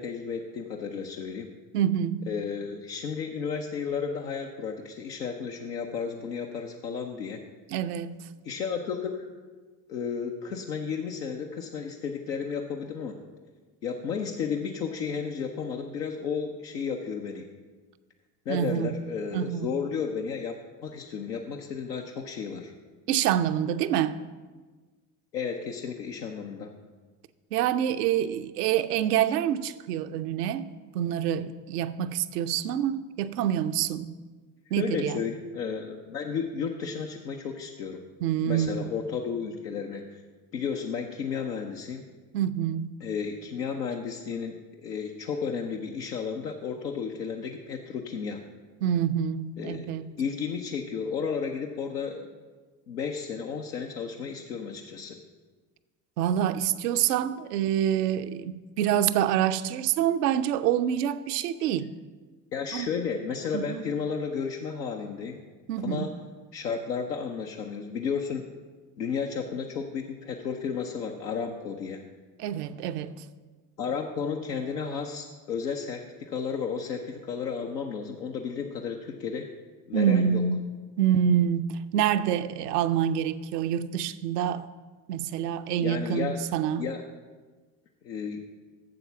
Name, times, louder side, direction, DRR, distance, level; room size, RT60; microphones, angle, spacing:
voice 1, 0.0-1.5 2.3-7.4 8.4-9.3 9.9-13.2 13.8-17.4 18.5-20.6 20.8-22.7 25.3-26.7 34.8-38.0 38.5-40.2 40.5-42.0 43.0-48.4 49.6-49.9 50.2-52.3 52.9-55.2 62.5-65.4 65.8-66.1 66.5-68.4 69.0-72.0 73.8-79.5 79.9-80.4 85.8-86.4 86.8-87.0 88.0-88.4, left 6 dB, 85° left, 1 dB, 0.7 m, -33 dB
voice 2, 1.7-2.2 7.7-8.2 18.5-18.9 19.3-19.7 23.1-24.2 27.5-34.1 34.7-35.2 38.2-38.9 42.3-42.9 48.8-50.1 56.2-61.9 62.7-62.9 63.5-63.8 65.7-66.1 72.4-73.2 79.9-80.6 81.0-84.7 85.1-86.8, right 9 dB, 75° right, 12 dB, 0.6 m, -26 dB
7.7 x 7.2 x 5.7 m, 1.4 s
figure-of-eight pair, 55°, 48 cm